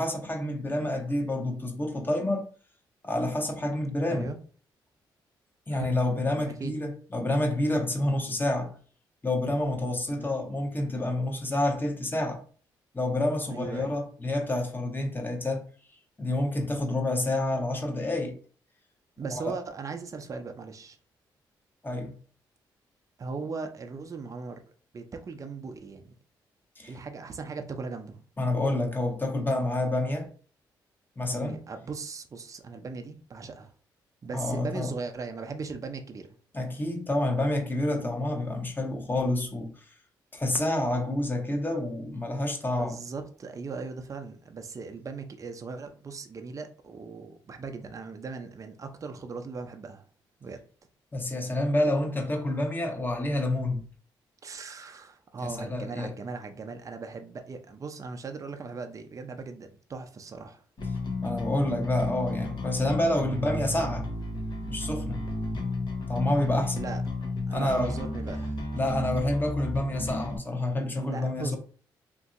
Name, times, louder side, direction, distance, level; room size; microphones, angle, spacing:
voice 1, 0.0-2.4 3.0-4.3 5.7-8.7 9.2-12.4 12.9-15.6 16.2-18.4 19.4-19.5 21.8-22.1 26.8-26.9 28.4-30.3 31.2-31.6 34.3-34.9 36.5-39.7 40.3-42.9 51.1-53.8 55.4-56.1 61.2-64.1 64.7-65.2 66.1-66.9 67.5-67.9 68.7-71.6, left 1 dB, 25° left, 0.9 m, -28 dB
voice 2, 4.1-4.4 5.7-6.8 10.1-10.4 13.5-13.9 19.2-21.0 23.2-24.6 24.9-26.1 26.9-28.2 31.3-33.7 34.2-36.3 38.3-38.5 42.8-50.0 50.4-50.6 54.4-60.6 63.3-63.5 66.7-67.0 67.5-68.6 71.0-71.6, right 4 dB, 40° right, 0.5 m, -38 dB
Bass guitar, 60.8-70.4, left 2 dB, 60° left, 0.8 m, -33 dB
2.9 x 2.6 x 2.5 m
cardioid pair, 65°, 9 cm